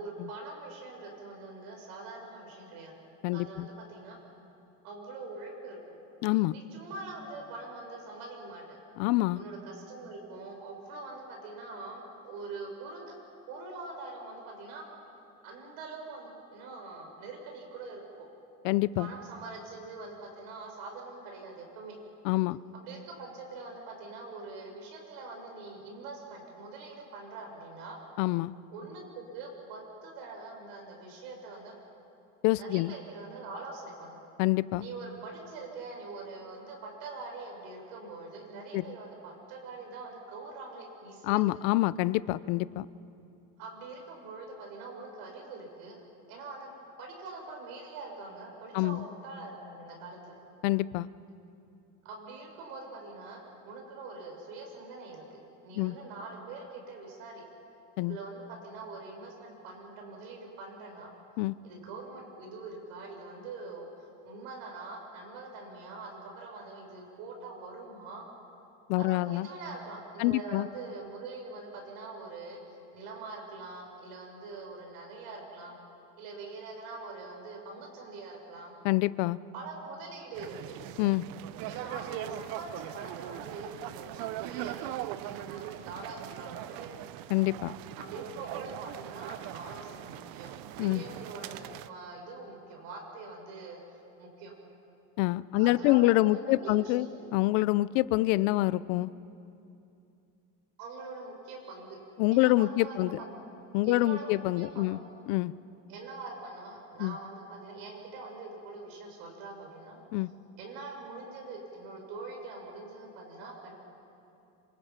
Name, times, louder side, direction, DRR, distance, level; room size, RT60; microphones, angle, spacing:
voice 1, 0.0-3.0 3.3-4.2 4.8-5.8 6.5-8.8 9.3-13.1 13.5-14.9 15.4-18.3 19.0-22.0 22.7-28.0 28.7-31.8 32.6-34.2 34.8-41.4 43.6-46.0 46.3-46.7 47.0-50.4 52.0-55.4 55.6-57.4 58.0-61.1 61.6-68.3 69.0-72.6 72.9-75.8 76.2-78.7 79.5-80.7 81.7-87.0 88.0-90.5 90.8-94.5 95.6-97.1 100.8-102.0 102.3-103.4 103.8-105.0 105.9-110.0 110.6-113.7, right 3 dB, 85° right, 1 dB, 6.9 m, -44 dB
voice 2, 3.2-3.7 6.2-6.6 9.0-9.4 18.6-19.1 22.2-22.6 28.2-28.5 32.4-32.9 34.4-34.9 38.7-38.8 41.2-42.9 48.7-49.0 50.6-51.1 55.7-55.9 58.0-58.2 61.4-61.6 68.9-69.5 70.2-70.7 78.8-79.4 81.0-81.2 87.3-87.7 90.8-91.0 95.2-97.1 97.3-99.1 102.2-103.2 103.7-105.0 105.3-105.5 107.0-107.2 110.1-110.3, left 18 dB, 90° left, 18 dB, 0.7 m, -26 dB
sound 1, 80.3-91.9, right 15 dB, 65° right, 0.7 m, -41 dB
27.0 x 26.0 x 5.8 m, 2.7 s
cardioid pair, 150°, 37 cm